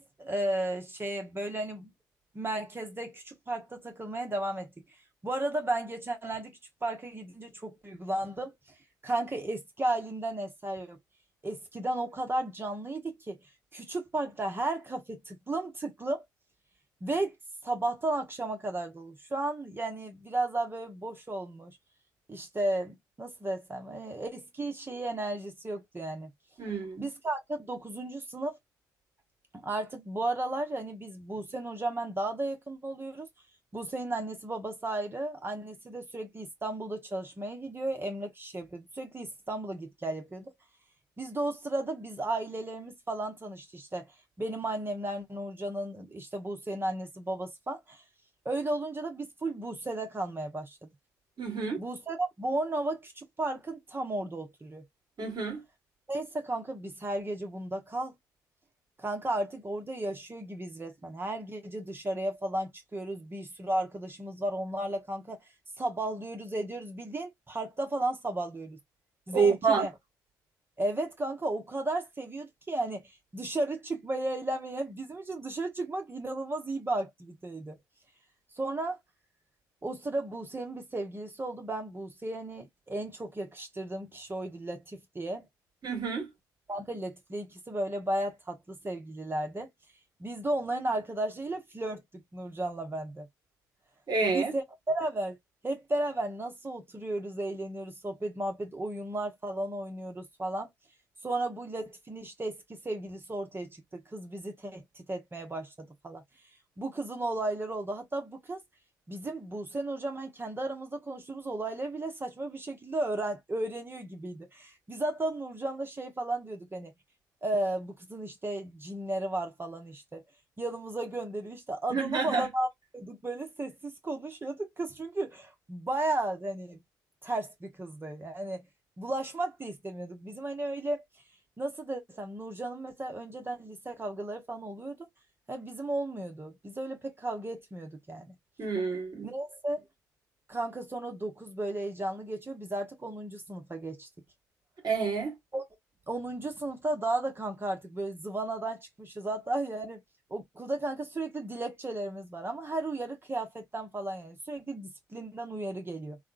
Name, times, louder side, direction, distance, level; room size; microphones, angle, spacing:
voice 1, 0.0-1.9 2.3-4.7 5.2-8.5 9.0-11.0 11.4-13.4 13.7-16.2 17.0-17.4 17.6-21.7 22.3-26.3 27.0-28.6 29.5-33.3 33.7-40.5 41.2-44.1 44.4-48.0 48.4-50.9 51.8-54.8 56.1-58.1 59.0-65.4 65.8-68.8 69.3-69.9 70.8-77.8 78.6-79.0 79.8-85.5 86.7-89.7 90.2-92.0 92.3-93.3 94.3-95.4 95.6-100.7 101.2-106.2 106.8-108.6 109.1-116.9 117.4-120.2 120.6-122.7 122.9-126.8 127.2-128.6 129.0-131.0 131.6-135.1 135.5-138.3 139.2-139.8 140.5-144.1 145.5-145.6 146.1-150.0 150.3-156.2, right 2 dB, 25° right, 1.1 m, -34 dB
voice 2, 26.6-27.1 51.4-51.8 55.2-55.6 69.3-69.8 85.8-86.3 94.1-94.5 121.9-122.5 138.6-139.3 144.8-145.3, right 5 dB, 50° right, 1.7 m, -28 dB
3.6 x 2.3 x 2.5 m
hypercardioid pair, 45°, 9 cm